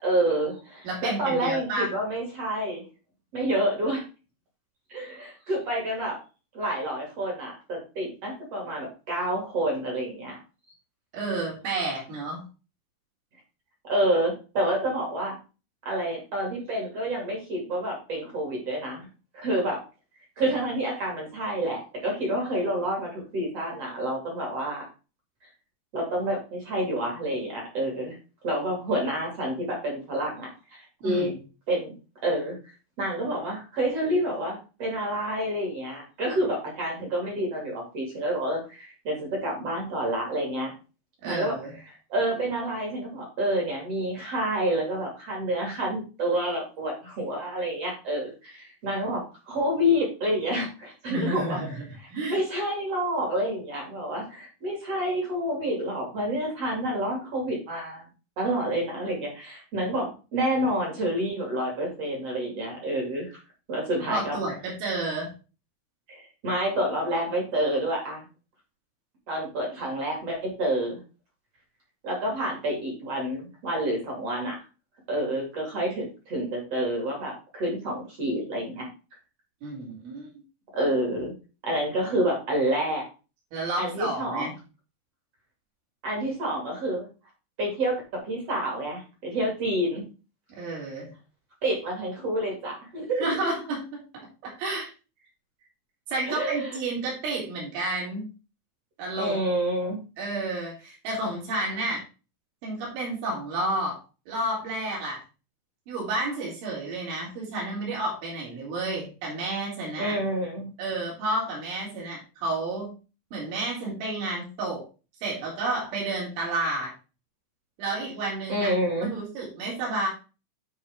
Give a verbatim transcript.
เออ กแล้วเ็ตอนแรกยังคป็นกันเยอะเปล่า? ิดว่าไม่ใช่ ไม่เยอะ ด้วย คือไปกันแบบหลายร้อยคนอะ แต่ติดน่าจะประมาณแบบ เก้า คน อะไรอย่างเงี้ย เออ แปลกเนาะ เออ แต่ว่าจะบอกว่า อะไร ตอนที่เป็นก็ยังไม่คิดว่าแบบเป็นโควิดด้วยนะ คือแบบ คือทั้ง ๆ ที่อาการมันใช่แหละ แต่ก็คิดว่า เฮ้ย เรารอดมาทุกซีซันน่ะ เราต้องแบบว่า เราต้องแบบไม่ใช่ดิวะ อะไรอย่างเงี้ย เออ แล้วแบบหัวหน้าฉันที่แบบเป็นฝรั่งอะ ทอืี่ม เป็น เออ นางก็บอกว่า "เฮ้ย Terry" แบบว่า "เป็นอะไร?" อะไรอย่างเงี้ย ก็คือแบบอาการฉันก็ไม่ดีตอนอยู่ออฟฟิศ ฉันก็เลยบอกว่า "เออ เดี๋ยวฉันจะกลับบ้านก่อนแล้ว" อะไรอย่างเงี้ย นางก็แบบ เออ "เออ เป็นอะไร?" ฉันก็บอก "เออ เนี่ยมีไข้ แล้วก็แบบคันเนื้อคันตัวแบบปวดหัว" อะไรอย่างเงี้ย เออ นางก็บอก "โควิด" อะไรอย่าง เงี้ย ฉันก็บอกว่า "ไม่ใช่หรอก" อะไรอย่างเงี้ย แบบว่า "ไม่ใช่โควิดหรอก เพราะเนี่ยฉันน่ะรอดโควิดมาตลอดเลยนะ" อะไรอย่างเงี้ย นางก็บอก "แน่นอน Terry" แบบ ร้อยเปอร์เซ็นต์ อะไรอย่างเงี้ย เออ แล้วสุดท้พายก็ อตรวจก็เจอ ไม่ ตรวจรอบแรกไม่เจอด้วย อะ ตอนตรวจครั้งแรกไม่เจอ แล้วก็ผ่านไปอีกวัน วันหรือ สอง วันอะ เออ ก็ค่อยถึง ถึงจะเจอว่าแบบขึ้น สอง ขีด อะไรอย่างเงี้ย อื้อฮือ เออ อันนั้นก็คือแบบอันแรก แล้วรอันทอบสี อง ไหม? สอง อันที่ สอง ก็คือไปเที่ยวกับพี่สาวไง ไปเที่ยวจีน เออ ติดมาทั้งคู่เลยจ้ะ ฉันก็ไปจีนก็ติดเหมือนกัน ตลอืก ม เออ แต่ของฉันน่ะ ฉันก็เป็น สอง รอบ รอบแรกอะอยู่บ้านเฉย ๆ เลยนะ คือฉันน่ะไม่ได้ออกไปไหนเลยเว้ย แต่แม่ฉันออืะ ม เออ พ่อกับแม่ฉันน่ะ เขา เหมือนแม่ฉันไปงานศพ เสร็จแล้วก็ไปเดินตลาด แล้วอีกวันหนึ่งอืนางก็ม รู้สึกไม่สบาย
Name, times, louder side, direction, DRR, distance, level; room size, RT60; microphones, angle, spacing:
voice 1, 0.0-2.8 3.3-4.0 4.9-6.2 6.5-10.4 13.8-15.4 15.8-19.0 19.3-19.8 20.4-24.9 25.9-28.2 28.4-31.3 31.7-31.9 32.2-32.6 33.0-40.7 41.2-41.5 41.8-51.6 52.3-58.0 58.4-63.3 63.7-64.4 66.1-68.2 69.3-71.0 72.0-74.5 75.1-78.9 80.7-81.3 81.6-83.0 83.8-84.5 86.0-87.1 87.6-87.9 88.2-90.0 91.6-93.6 96.3-96.7 99.2-100.0 110.0-110.7 118.5-119.1, right 1 dB, 40° right, -1 dB, 2.6 m, -28 dB
voice 2, 0.8-1.9 11.1-12.4 31.0-31.4 41.2-41.7 51.1-52.4 64.1-65.3 79.6-80.3 83.5-84.5 90.5-91.1 93.2-94.9 96.1-98.3 99.0-99.4 100.2-102.0 102.6-105.2 105.9-110.2 110.8-113.0 113.3-114.9 115.2-116.9 117.8-118.7 119.0-120.1, right 2 dB, 70° right, -4 dB, 5.8 m, -31 dB
10.5 x 4.8 x 3.6 m, 0.32 s
omnidirectional pair, 5.7 m